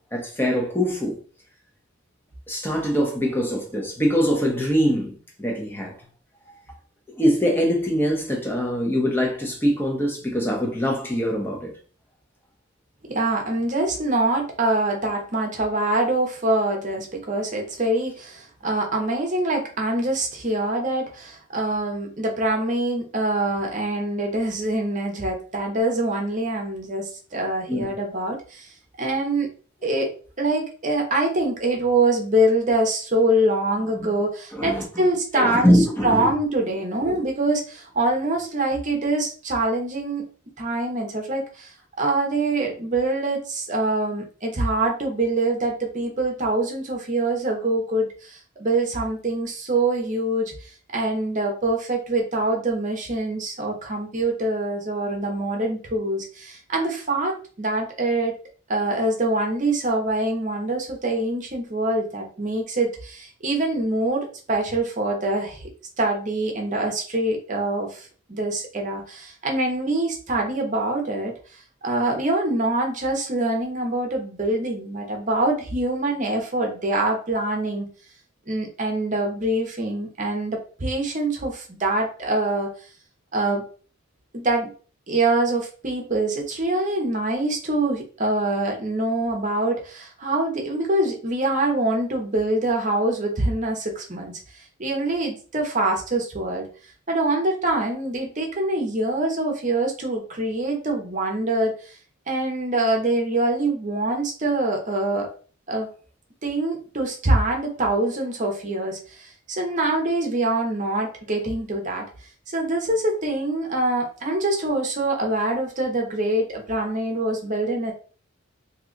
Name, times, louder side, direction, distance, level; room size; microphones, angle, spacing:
voice 1, 0.1-1.2 2.5-5.9 7.2-11.8 27.7-27.9 33.9-34.1 34.5-34.9 35.3-36.3 37.1-37.2, equal, 10° left, 0.8 m, -23 dB
voice 2, 13.1-28.7 29.0-29.5 29.8-30.1 30.4-35.7 36.0-40.2 40.6-50.5 50.9-58.3 58.7-65.7 66.0-71.3 71.8-77.9 78.5-82.7 83.3-83.6 84.3-84.7 85.1-96.7 97.1-102.0 102.3-105.3 105.7-105.9 106.4-112.0 112.5-117.9, right 2 dB, 35° right, 0.8 m, -24 dB
2.8 x 2.3 x 3.8 m
head